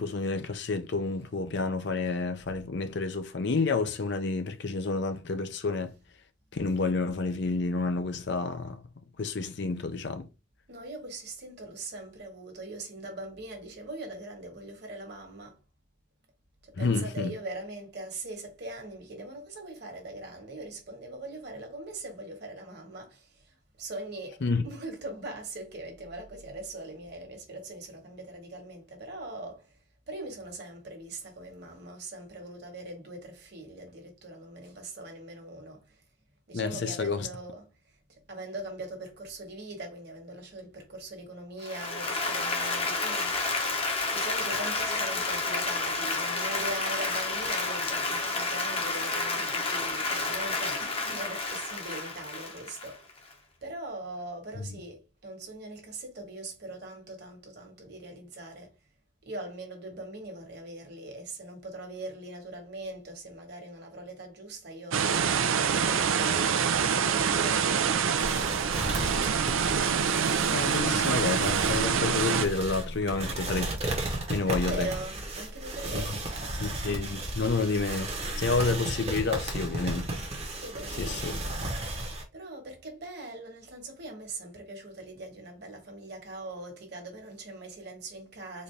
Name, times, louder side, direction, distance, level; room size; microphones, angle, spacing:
voice 1, 0.0-5.9 6.5-8.8 9.2-10.3 16.8-17.3 24.4-24.6 36.5-37.3 54.6-54.7 70.5-73.7 74.3-74.9 75.9-76.1 76.6-80.2 81.0-81.4, left 3 dB, 55° left, 0.5 m, -29 dB
voice 2, 10.7-15.6 16.6-23.3 23.8-29.6 30.1-35.8 36.5-37.7 38.3-43.5 44.1-53.1 53.6-58.7 59.2-65.3 65.7-68.6 74.5-76.2 80.6-81.2 82.3-88.6, right 2 dB, 50° right, 1.4 m, -41 dB
Applause, 41.6-53.3, left 3 dB, 30° left, 0.8 m, -30 dB
sound 1, 64.9-72.5, right 7 dB, 75° right, 0.5 m, -26 dB
sound 2, 68.2-82.2, right 1 dB, 30° right, 0.9 m, -34 dB
4.2 x 2.6 x 3.2 m
head